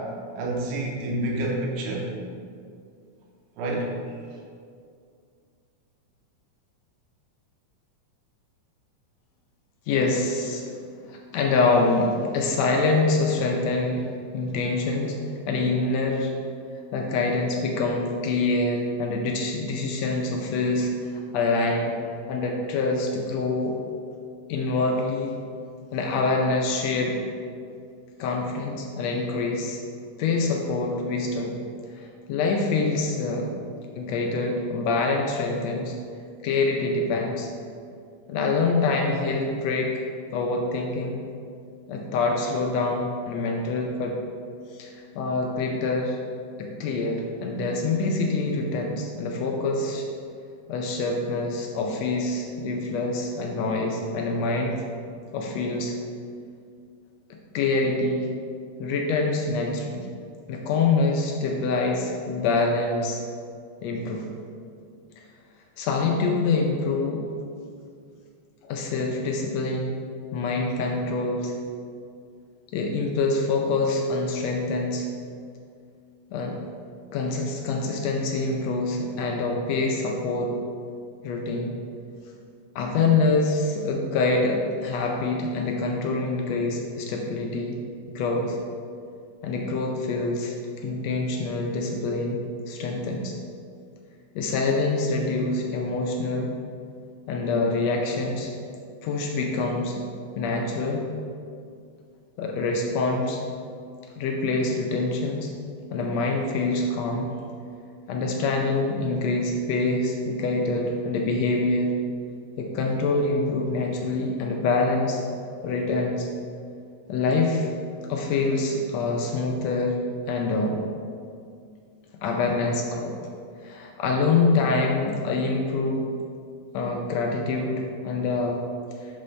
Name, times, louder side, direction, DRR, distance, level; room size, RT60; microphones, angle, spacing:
voice 1, 0.4-2.1 3.6-3.9, right 1 dB, 85° right, -1 dB, 2.2 m, -28 dB
voice 2, 9.9-10.6 11.1-14.1 14.3-15.2 15.5-16.3 16.9-22.0 22.3-23.8 24.5-25.4 25.9-27.2 28.2-29.8 30.2-31.5 31.9-33.5 34.0-36.0 36.4-37.5 38.3-39.9 40.3-41.2 41.9-44.2 44.7-44.9 45.1-46.2 46.6-50.1 50.7-54.8 55.3-55.9 57.5-58.3 58.8-60.1 60.5-63.2 63.8-64.2 65.8-67.2 68.6-70.0 70.3-71.5 72.7-75.1 76.3-76.6 77.1-80.6 81.2-81.7 82.7-87.8 88.1-88.6 89.4-90.5 90.8-92.4 92.7-93.4 94.3-96.5 97.3-98.5 99.0-100.0 100.4-101.0 102.4-103.4 104.2-105.5 105.9-107.3 108.1-111.9 112.6-115.2 115.6-116.3 117.1-117.7 118.1-120.0 120.3-120.8 122.2-123.1 123.6-126.1 126.7-128.6, left 3 dB, 80° left, 0 dB, 1.5 m, -25 dB
6.1 x 5.4 x 3.2 m, 2.3 s
omnidirectional pair, 3.6 m